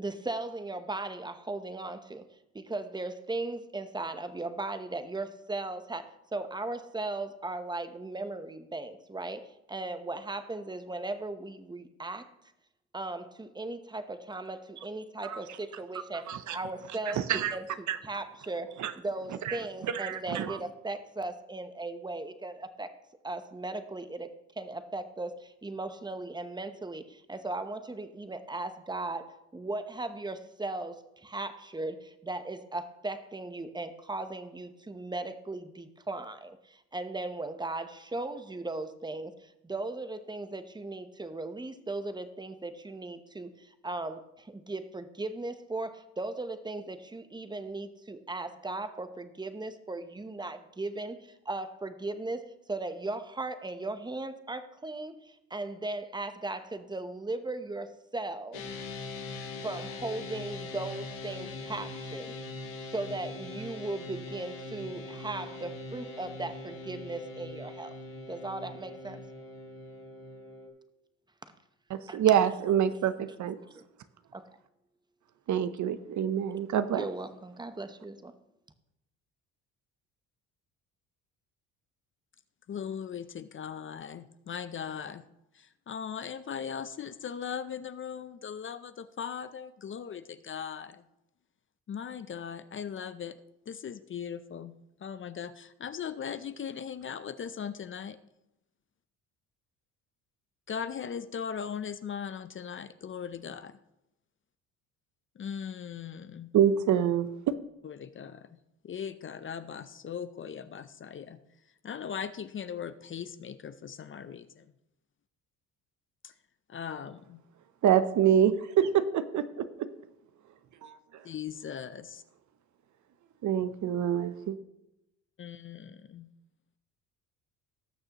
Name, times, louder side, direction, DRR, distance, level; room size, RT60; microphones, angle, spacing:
voice 1, 0.0-2.3 2.5-12.3 12.9-22.9 23.2-24.3 24.6-58.6 59.6-62.4 62.9-67.9 68.3-69.2 72.1-72.2 72.9-73.1 73.7-73.8 74.3-74.5 76.9-78.3, right 2 dB, 10° right, 10 dB, 0.9 m, -37 dB
voice 2, 17.2-17.6 17.9-18.0 18.8-18.9 19.5-19.6 19.9-20.6 71.9-73.6 75.5-77.0 106.5-107.5 117.8-119.9 120.8-120.9 123.4-124.6, right 9 dB, 55° right, 13 dB, 0.7 m, -26 dB
sound 1, 58.5-70.7, left 3 dB, 85° left, 1.5 m, -42 dB
voice 3, 82.7-85.2 85.5-91.0 91.9-93.3 93.7-94.7 95.0-98.2 100.7-103.8 105.4-106.5 107.8-108.6 108.8-111.4 111.8-114.7 116.2-116.3 116.7-117.4 121.2-122.2 125.4-126.3, left 7 dB, 35° left, 12 dB, 0.6 m, -39 dB
18.0 x 6.5 x 3.0 m, 0.88 s
supercardioid pair, 80°, 35 cm